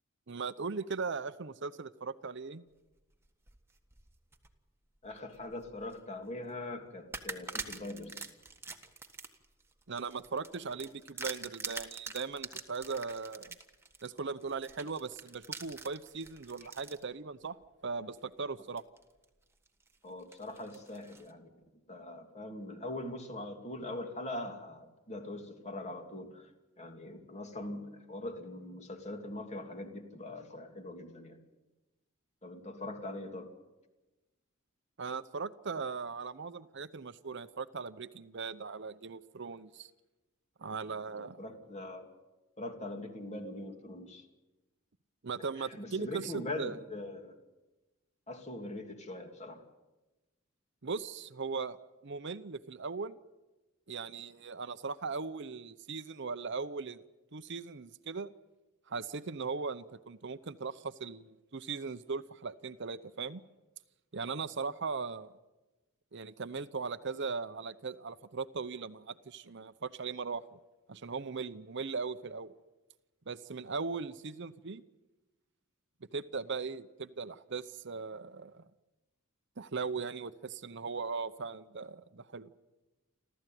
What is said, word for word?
ما تقول لي كده اخر مسلسل اتفرجت عليه ايه؟ آخر حاجة اتفرجت عليها كانت بيكي بلايندرز. لا انا ما اتفرجتش عليه بيكي بلايندرز ده، يعني دايما كنت عايزه. الناس كلها بتقول عليه حلوه، بس بشوفه فايف سيزونز ولا حاجه تقريبا، صح؟ فبستكتره الصراحه. هو بصراحة يستاهل يعني. أنت فاهم، من أول موسم على طول أول حلقة هتبدأ تعوز تتفرج على طول. يعني أنا أصلا حوارات المسلسلات المافيا والحاجات دي بتبقى كوي- حلوة جدا يعني. طب أنت اتفرجت عليه إيه طب؟ انا اتفرجت على معظم الحاجات المشهوره، يعني اتفرجت على بريكنج باد، على جيم اوف ثرونز، على. أنا اتفرجت اتفرجت على بريكنج باد وجيم اوف ثرونز. ما ت- ما تحكي بس لي بريكنج قصه. باد حاسه اوفر ريتد شوية بصراحة. بص، هو ممل في الاول. يعني انا صراحه اول سيزون ولا اول تو سيزونز كده حسيت ان هو انت كنت ممكن تلخص التو سيزونز دول في حلقتين ثلاثه، فاهم؟ يعني انا صراحه يعني كملته على كذا على كذا على فترات طويله، ما قعدتش ما اتفرجش عليه مره واحده، عشان هو ممل ممل قوي في الاول. بس من اول سيزون ثلاثة بتبدا بقى ايه، بتبدا الاحداث آه، تحلو يعني، وتحس ان هو اه فعلا ده ده حلو.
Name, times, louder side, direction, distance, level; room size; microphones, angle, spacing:
voice 1, 0.3-2.6 9.9-13.6 14.0-18.8 35.0-39.9 40.6-41.4 45.2-46.8 50.8-51.8 52.0-53.2 53.9-57.0 57.3-58.3 58.9-63.4 64.1-65.3 66.1-70.6 70.9-72.5 73.3-74.8 76.1-78.6 79.6-82.5, right 4 dB, 55° right, 0.8 m, -39 dB
sound 1, 3.2-4.5 5.0-6.0 6.4-6.6 7.1-17.0 17.6-17.7 18.8-19.2 19.7-21.3, right 3 dB, 10° right, 1.5 m, -45 dB
voice 2, 5.0-8.3 20.0-21.5 21.9-26.5 26.8-31.4 32.4-33.5 41.2-42.1 42.6-44.2 45.6-47.3 48.3-49.6, left 1 dB, 30° left, 2.9 m, -42 dB
29.0 x 13.5 x 9.3 m
head